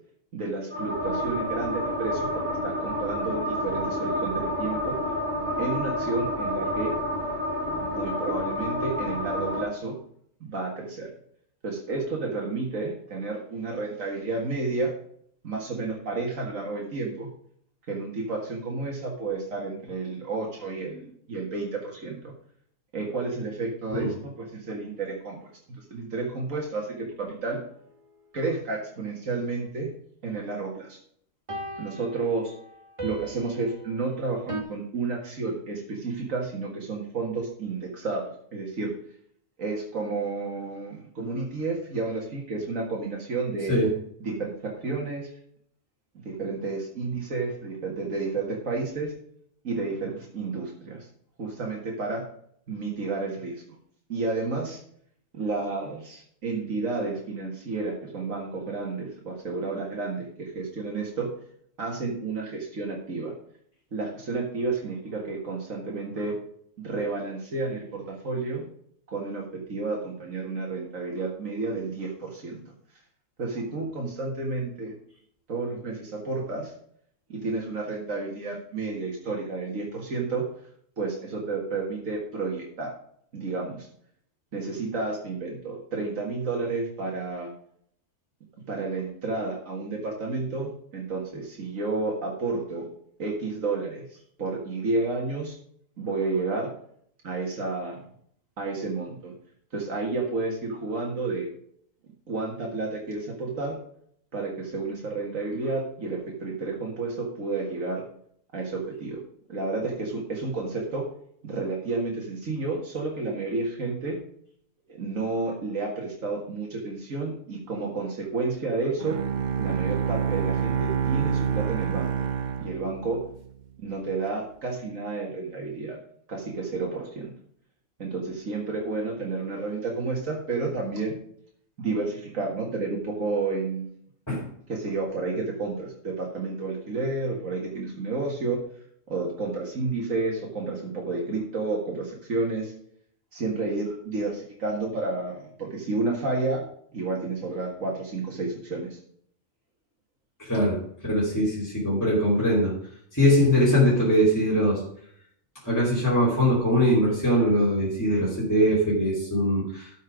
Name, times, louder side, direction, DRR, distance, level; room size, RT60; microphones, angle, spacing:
voice 1, 0.3-2.3 2.6-5.0 5.6-6.9 7.8-10.0 10.4-11.1 11.6-14.9 15.4-17.3 17.9-22.2 22.9-25.5 25.8-27.6 28.3-29.9 30.2-31.0 31.8-32.5 33.0-38.9 39.6-43.7 44.2-45.3 46.2-49.1 49.6-51.0 51.4-52.2 52.7-53.6 54.1-54.8 55.3-61.3 61.8-63.3 63.9-66.4 66.8-68.7 69.1-72.6 73.4-74.9 75.5-76.7 77.3-80.4 81.0-82.9 83.3-83.9 84.5-87.5 88.7-92.9 93.2-95.6 96.0-96.7 97.2-98.0 98.6-99.3 99.7-101.5 102.3-103.8 104.3-108.0 108.5-109.2 109.5-111.1 111.4-114.2 114.9-119.2 119.6-122.3 122.6-123.2 123.8-126.0 126.3-127.3 128.0-131.2 131.8-133.9 134.7-138.6 139.1-142.7 143.3-146.6 146.9-149.0, right 3 dB, 85° right, -1 dB, 2.2 m, -31 dB
sound 1, 0.7-9.6, equal, 10° right, 2.6 m, -29 dB
sound 2, 31.5-34.6, right 2 dB, 25° right, 1.8 m, -38 dB
Bowed string instrument, 119.0-123.4, right 7 dB, 50° right, 0.5 m, -27 dB
voice 2, 150.4-150.8 151.0-152.7 153.1-154.8 155.6-160.0, equal, 15° left, -7 dB, 2.9 m, -22 dB
13.0 x 5.5 x 5.0 m, 0.65 s
omnidirectional pair, 1.3 m